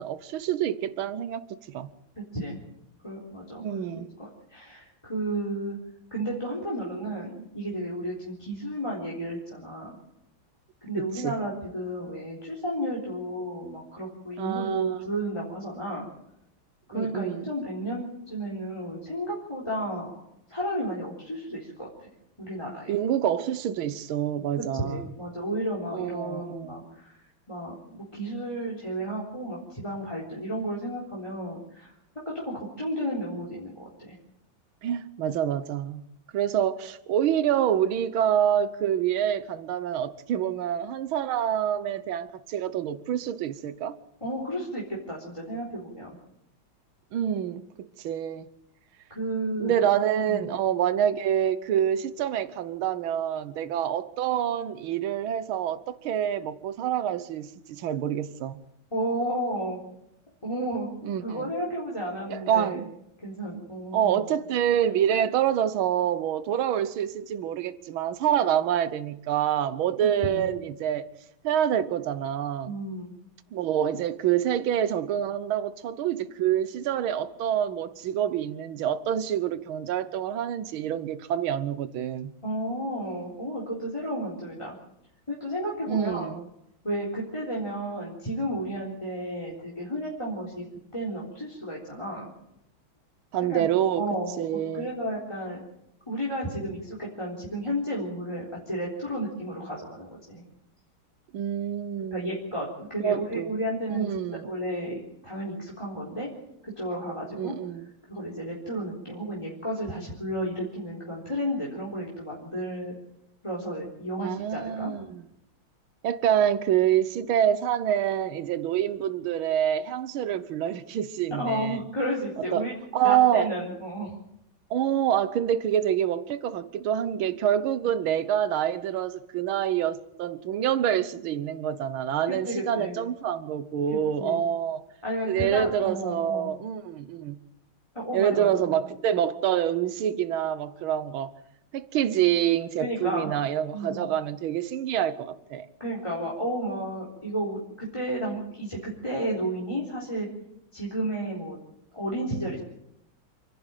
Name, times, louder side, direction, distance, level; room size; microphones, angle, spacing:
voice 1, 0.0-1.9 3.6-4.1 11.0-11.4 14.4-15.1 16.9-17.5 22.9-25.1 25.9-26.7 34.8-36.1 36.3-44.0 47.1-47.6 48.0-48.5 49.6-58.6 61.0-61.4 62.3-62.9 63.9-71.1 71.4-72.7 73.5-82.3 85.9-86.4 93.3-94.1 94.4-94.9 101.3-102.4 103.0-103.6 103.9-104.5 107.4-107.9 114.2-115.2 116.0-121.8 122.5-122.7 122.9-123.5 124.7-134.8 135.2-137.4 138.1-141.3 141.7-145.7, right 10 dB, 75° right, 1.8 m, -27 dB
voice 2, 2.2-2.6 3.0-3.8 4.2-5.8 6.1-10.0 10.8-16.1 16.9-20.1 20.5-22.1 22.4-22.9 24.7-27.2 27.5-31.9 32.3-34.2 44.2-46.2 49.1-49.7 50.3-50.5 58.9-59.8 60.4-60.9 61.2-62.8 63.2-64.3 70.2-70.5 72.6-73.1 82.4-84.7 85.3-86.4 86.8-90.6 90.9-92.3 93.5-93.6 94.0-95.6 96.1-100.4 102.1-104.1 104.4-106.3 106.6-107.6 108.1-112.9 113.4-114.9 121.3-122.7 123.0-124.1 132.3-132.9 133.9-134.4 135.0-136.5 137.9-138.8 142.8-143.3 143.7-144.1 145.8-150.3 150.7-151.6 151.9-152.6, right 1 dB, 15° left, 3.9 m, -32 dB
28.5 x 11.5 x 9.1 m
omnidirectional pair, 2.3 m